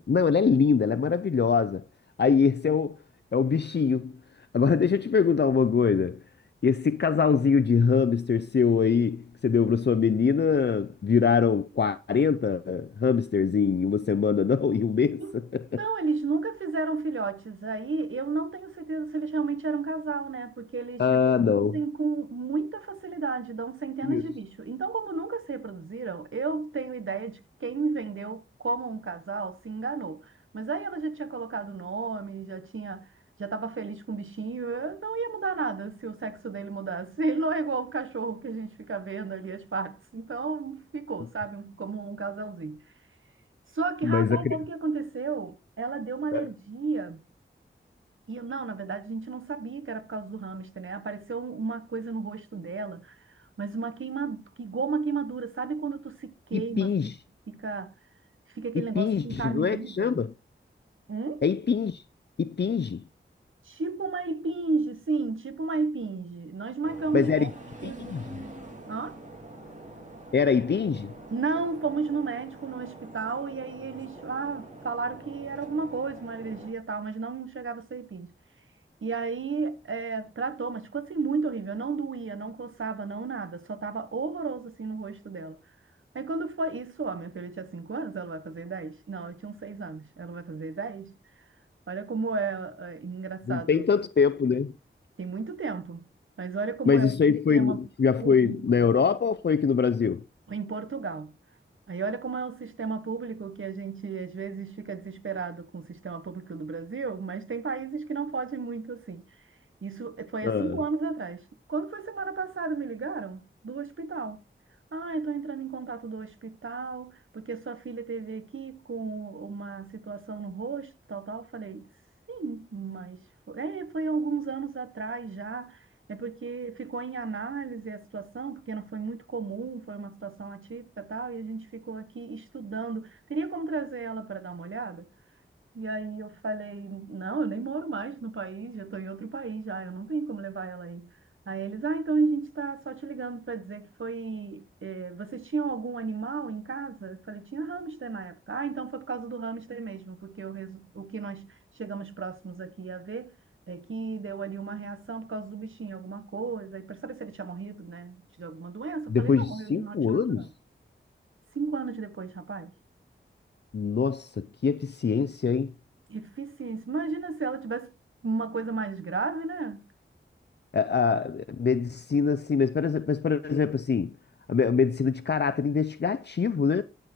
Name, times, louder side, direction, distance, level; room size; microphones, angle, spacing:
voice 1, 0.0-1.8 2.2-3.0 3.3-4.1 4.5-6.2 6.6-15.8 21.0-21.8 24.0-24.2 44.0-44.5 46.3-46.4 56.5-57.2 58.7-60.3 61.4-62.0 62.4-63.0 67.1-67.5 67.8-68.4 70.3-71.1 93.5-94.7 96.9-100.2 110.4-110.8 159.1-160.5 163.7-165.7 170.7-174.1 174.5-176.8, left 6 dB, 55° left, 0.5 m, -24 dB
voice 2, 15.8-33.1 33.4-42.8 43.7-47.2 48.3-53.2 53.6-56.9 57.5-57.9 58.5-60.2 61.1-61.4 63.6-67.5 67.8-68.0 68.9-69.2 71.3-78.3 79.0-85.6 86.1-91.2 91.9-93.9 95.2-96.0 96.4-97.9 98.2-98.9 100.5-101.3 101.9-109.2 109.8-114.4 114.9-121.9 122.3-135.1 135.7-141.1 141.5-151.5 151.8-153.3 153.7-160.5 161.5-162.7 166.1-167.9 168.2-169.9, right 4 dB, 75° right, 1.1 m, -33 dB
sound 1, 66.8-76.7, right 1 dB, 35° right, 3.2 m, -45 dB
13.0 x 6.6 x 4.3 m
wide cardioid pair, 75°, 21 cm